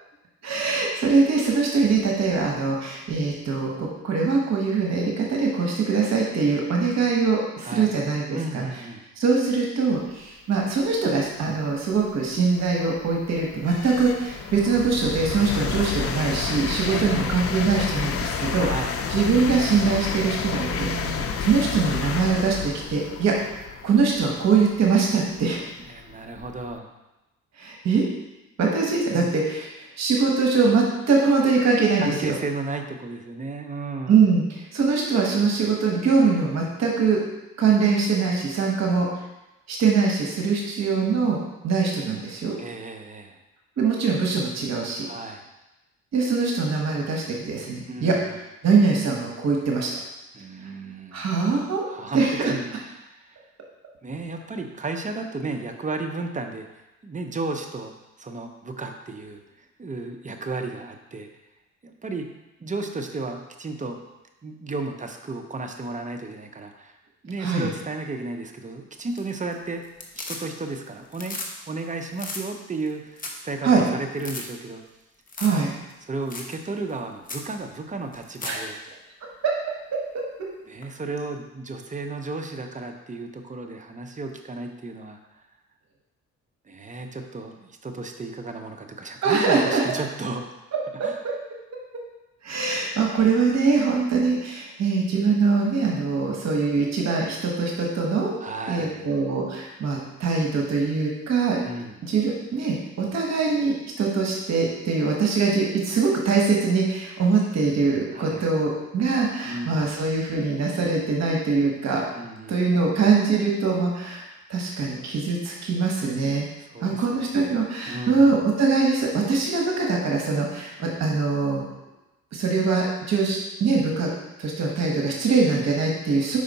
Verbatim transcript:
それでその人にね、例えばあの、えっと、ここれはこういう風なやり方でこうしてくださいっていうお願いをするはい。じゃないですか。うんうんうん。そうすると、まあ、その人があの、すごく信頼を置いてるって全く別の部署で、その人は上司でもないし、仕事にも関係ない人なんですけど、はい。自分が信頼している人がいて、その人の名前を出してきて、いや、この人はこう言ってましたってえ、なるほど。え、私だって仕事上全くほんとに関係ないんで関係すよ。性のないとこですよね。うん。うん、その人はその仕事に業務にも全く関連してないし、参加もしてないし、する必要のない人なんですよ。ええええええ。で、もちろん部署も違うし。はい。で、その人の名前を出してきてですね、いや、うん。何々さんはこう言ってました。うーん。はあ？って。はんとに。ね、やっぱり会社だとね、役割分担で、ね、上司とその部下っていう、う役割があって、やっぱり上司としてはきちんと業務タスクをこなしてもらわないといけないから、ね、それをはい。伝えなきゃいけないですけど、きちんとね、そうやって人と人ですから、おねお願いしますよっていう伝え方をされはい。てるんでしょうけど、はい。それを受け取る側の部下が部下の立場でね、それを女性の上司だからっていうところで話を聞かないっていうのは、ね、ちょっと人としていかがなものかというか、社会人としてちょっとま、これはね、ほんとに、ええ、自分のね、あの、そういう一番人と人との、えっはい。と、ま、態度というか、うん。自分ね、お互いに人としてっていう私がじいすごく大切に思っているこはい。とが、まあ、うん。そういう風になされてないというか、うんうん。というのを感じると、ま、確かに傷つきますね。あ、そうですよこの人にはね。うん。うん、お互いにそ私が部下だからその、ま、あの、それは上司ね、部下としての態度が失礼なんじゃないっていう、そ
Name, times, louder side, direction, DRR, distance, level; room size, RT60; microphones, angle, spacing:
voice 1, 0.4-8.6 9.2-18.7 19.1-20.9 21.4-23.6 23.8-25.6 27.6-28.0 28.6-32.3 34.1-37.2 37.6-39.1 39.7-42.6 43.8-45.1 46.1-48.2 48.6-50.0 51.1-51.8 52.1-52.5 67.4-67.7 73.6-73.8 75.4-75.7 78.4-78.6 79.4-79.5 80.1-80.2 89.2-89.8 90.7-91.3 92.4-98.3 98.7-101.6 102.0-112.0 112.5-114.2 114.5-116.5 116.8-121.6 122.3-124.1 124.4-126.4, right 4 dB, 60° right, 0 dB, 1.2 m, -23 dB
voice 2, 7.6-8.0 8.3-9.0 16.9-17.5 18.6-19.0 20.7-21.4 25.9-26.9 29.1-29.3 32.0-34.2 42.6-43.4 45.0-45.5 47.9-48.3 50.3-51.3 51.9-52.7 53.0-53.4 54.0-56.7 57.0-61.3 61.8-62.3 62.6-64.1 64.4-66.9 67.2-69.8 70.1-71.4 71.7-74.8 76.1-78.8 80.7-85.2 86.7-90.6 91.0-91.2 98.4-99.1 101.6-102.0 108.1-108.5 109.4-109.9 112.1-112.6 116.6-118.4, right 3 dB, 25° right, 5 dB, 0.7 m, -33 dB
sound 1, 11.3-11.4 12.0-26.7, left 6 dB, 50° left, 0.6 m, -31 dB
sound 2, 69.0-69.5 69.8-70.8 71.0-71.5 71.8-71.9 72.1-72.4 72.9-73.0 73.2-73.4 73.8-73.9 74.2-74.4 75.3-75.6 75.9-76.0 76.3-76.5 76.9-77.0 77.2-77.5 78.1-78.6 80.8-80.9, left 3 dB, 25° left, 1.0 m, -35 dB
5.5 x 4.9 x 4.0 m, 0.98 s
cardioid pair, 90°, 30 cm